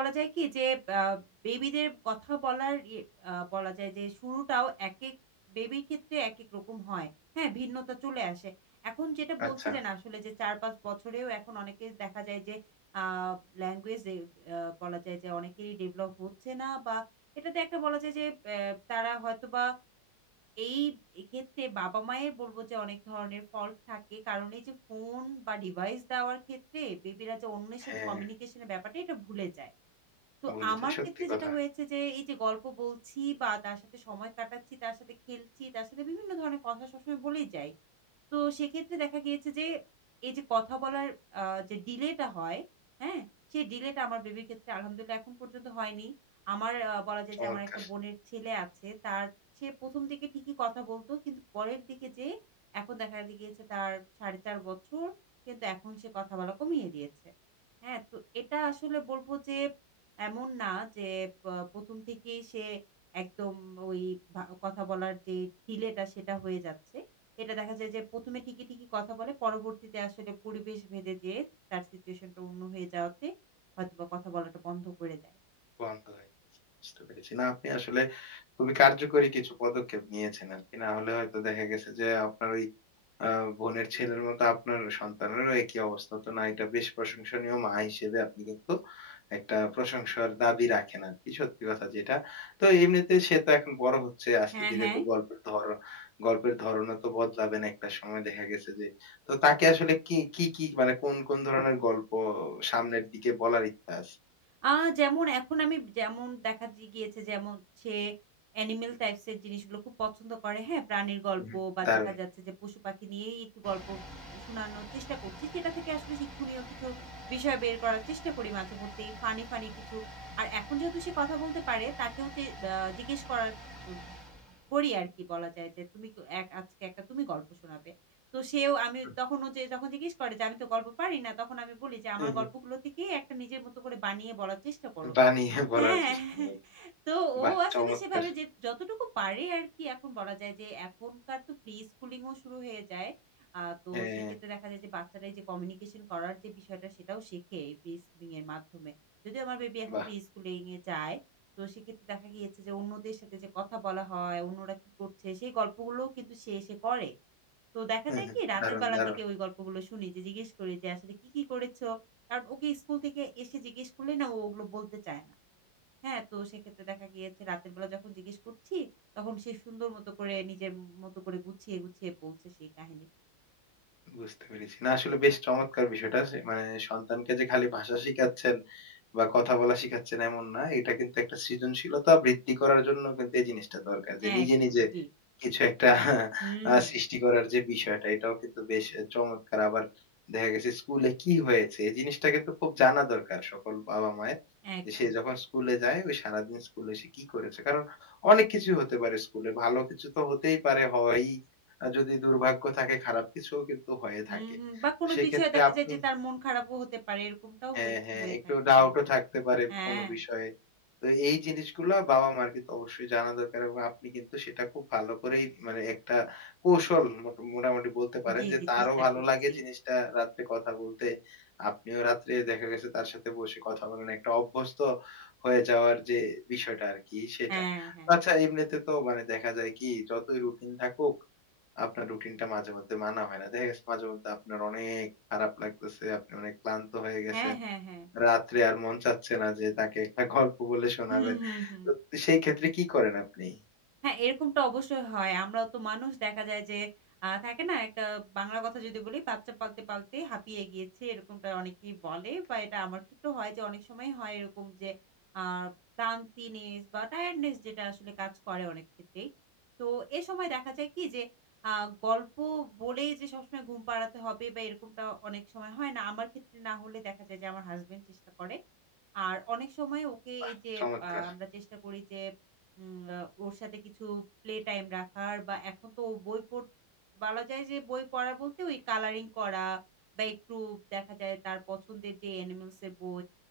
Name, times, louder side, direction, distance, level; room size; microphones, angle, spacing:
voice 1, 0.0-5.1 5.5-7.1 7.4-8.4 8.8-12.6 12.9-17.0 17.4-19.8 20.6-29.7 30.4-35.0 35.3-37.7 38.3-39.8 40.2-42.6 43.0-43.3 43.5-46.1 46.5-49.3 49.6-52.4 52.7-55.1 55.5-57.1 57.8-58.0 58.3-59.7 60.2-62.8 63.1-67.0 67.4-71.4 71.7-71.8 72.1-73.3 73.8-75.2 94.5-95.1 104.6-108.1 108.5-112.3 112.6-114.0 114.3-116.9 117.3-120.0 120.4-123.5 123.8-124.1 124.7-127.8 128.3-135.1 135.8-141.4 141.7-143.1 143.5-148.9 149.2-151.2 151.6-151.8 152.1-157.1 157.7-162.0 162.3-165.3 166.0-166.5 166.9-168.9 169.2-172.3 172.6-173.1 184.2-185.1 186.4-186.9 194.6-195.1 204.3-208.4 209.7-210.2 218.3-218.9 219.5-219.6 227.5-228.1 237.3-238.1 241.1-241.9 244.0-246.9 247.2-254.9 255.3-255.7 256.0-258.8 259.1-259.3 259.8-261.3 261.6-266.3 266.5-268.6 269.1-272.3 272.8-273.7 274.0-276.7 277.2-279.8 280.2-283.2, right 6 dB, 75° right, 1.1 m, -36 dB
voice 2, 9.4-9.8 27.8-28.2 30.5-31.0 31.3-31.5 47.4-47.9 75.8-76.2 76.8-76.9 77.3-82.7 83.2-104.1 111.8-112.1 132.2-132.4 135.0-136.0 136.4-136.5 137.4-137.9 143.9-144.4 149.9-150.1 158.1-158.2 158.6-159.2 174.1-184.9 185.4-189.9 190.3-194.3 194.9-197.1 197.3-198.0 198.2-201.4 201.8-204.4 205.5-205.7 207.7-210.5 211.0-221.2 221.6-227.5 228.1-231.1 231.8-237.6 238.1-241.6 242.1-243.5 270.4-270.5 270.8-271.3, left 3 dB, 70° left, 1.6 m, -29 dB
sound 1, 113.6-125.4 125.6-125.7, equal, ahead, 0.3 m, -46 dB
3.7 x 2.0 x 3.0 m
omnidirectional pair, 2.2 m